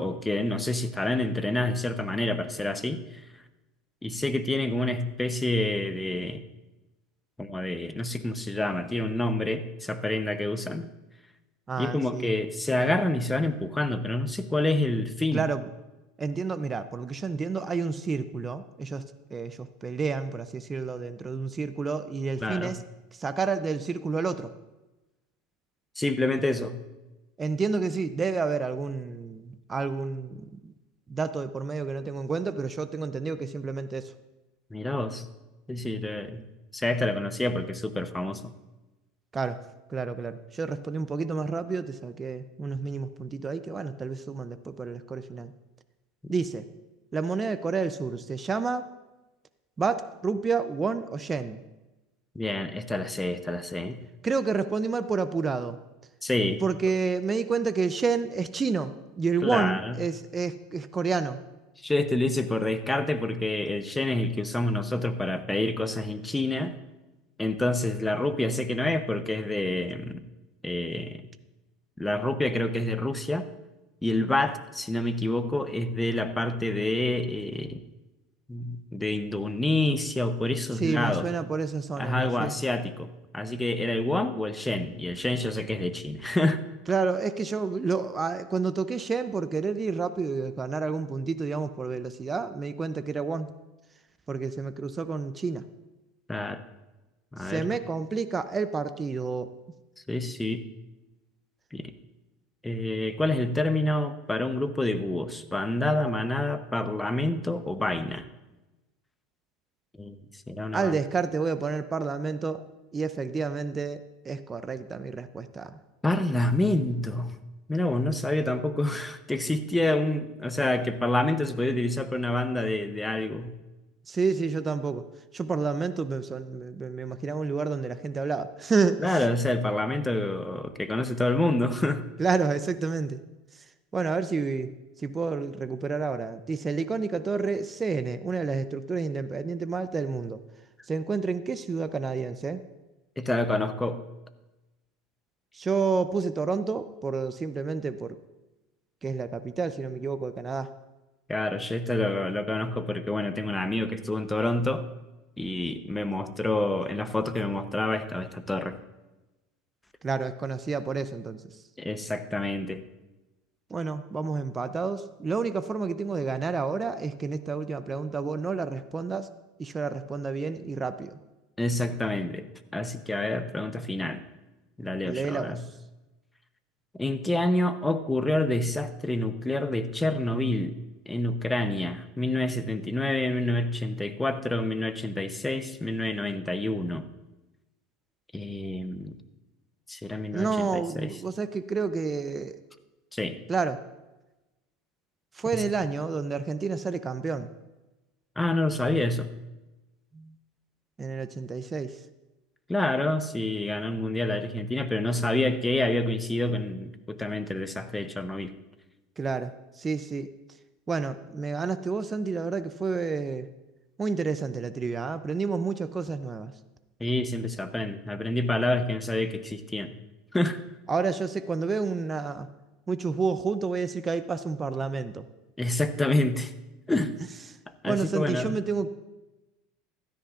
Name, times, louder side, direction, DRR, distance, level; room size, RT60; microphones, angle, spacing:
voice 1, 0.0-3.0 4.0-6.4 7.4-10.9 11.8-15.4 22.4-22.7 26.0-26.8 34.7-35.3 35.7-36.5 36.7-38.5 52.3-54.0 56.2-56.6 59.4-60.0 61.8-66.8 67.4-70.2 70.6-71.2 72.0-73.5 74.0-77.8 78.5-81.3 82.0-86.6 96.3-96.6 97.3-97.7 100.1-100.7 101.7-101.9 102.6-108.2 110.0-111.0 116.0-117.4 117.7-123.5 129.0-132.0 143.2-144.0 151.3-154.8 155.4-158.8 161.8-162.8 171.6-174.2 174.8-175.6 176.9-180.7 181.1-187.0 188.3-189.2 189.9-191.1 193.1-193.4 195.5-195.6 198.4-199.3 202.7-208.5 217.0-219.9 220.3-220.6 225.6-226.5 226.9-227.1 227.8-228.6, left 1 dB, 10° left, 10 dB, 0.8 m, -28 dB
voice 2, 11.7-12.3 15.3-15.7 16.2-19.1 19.3-22.8 23.1-24.5 27.4-30.7 31.1-34.1 39.3-39.6 39.9-45.5 46.3-46.7 47.1-48.9 49.8-51.6 54.2-55.8 56.6-61.4 80.8-82.5 86.9-93.5 94.3-95.6 97.4-99.5 110.7-112.7 112.9-115.8 124.1-125.0 125.3-129.2 132.2-133.2 133.5-133.6 133.9-140.4 140.9-142.6 145.5-148.2 149.0-150.7 160.0-161.4 163.7-169.3 169.6-171.1 175.0-175.5 190.3-192.6 193.5-193.8 195.3-197.6 200.1-200.3 201.0-202.0 209.2-210.3 210.9-213.5 214.0-216.5 220.9-222.5 222.9-225.2 227.9-228.9, right 4 dB, 20° right, 11 dB, 0.5 m, -30 dB
15.5 x 13.0 x 2.5 m, 1.0 s
supercardioid pair, 120°, 0 cm